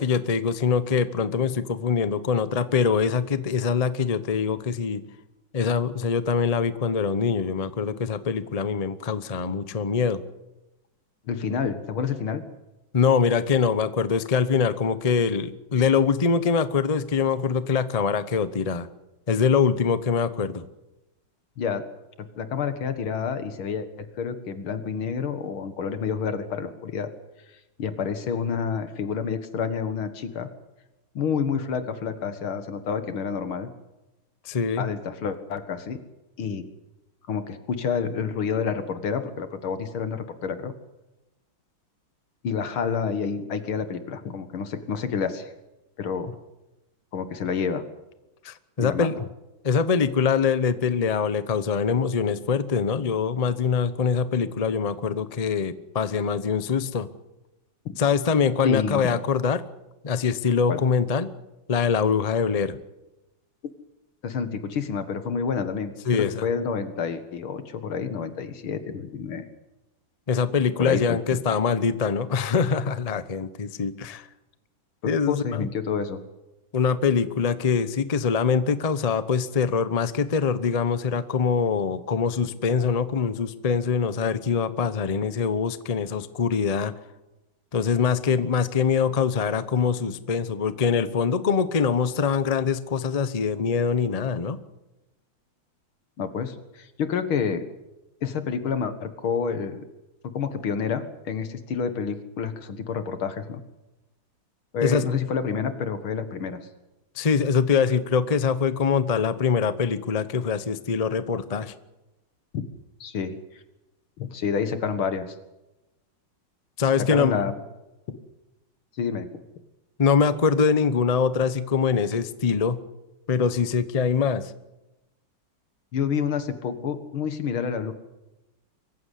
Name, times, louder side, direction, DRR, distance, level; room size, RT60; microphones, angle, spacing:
voice 1, 0.0-5.0 5.5-10.2 12.9-18.9 19.3-20.6 34.5-34.9 48.4-49.3 49.6-57.1 58.0-59.6 60.0-61.3 61.7-62.8 66.1-66.4 70.3-74.3 75.1-75.7 76.7-86.9 87.7-94.6 104.8-105.0 107.2-111.7 116.8-117.4 120.0-122.8 123.3-124.5, left 6 dB, 50° left, 13 dB, 0.4 m, -23 dB
voice 2, 11.3-12.4 21.6-21.8 22.4-27.1 27.8-30.5 31.1-33.7 34.8-36.0 36.4-36.6 37.3-40.7 42.4-45.5 46.0-46.3 47.1-47.9 48.8-49.1 57.9-58.0 58.6-59.2 60.7-60.8 64.2-69.4 70.8-71.2 75.0-76.2 96.2-97.6 98.2-99.8 100.3-103.6 104.7-106.6 112.5-112.6 113.0-113.3 114.2-115.4 117.1-117.5 119.0-119.3 125.9-127.9, left 6 dB, 80° left, 10 dB, 2.5 m, -28 dB
23.5 x 15.0 x 8.3 m, 0.99 s
omnidirectional pair, 2.3 m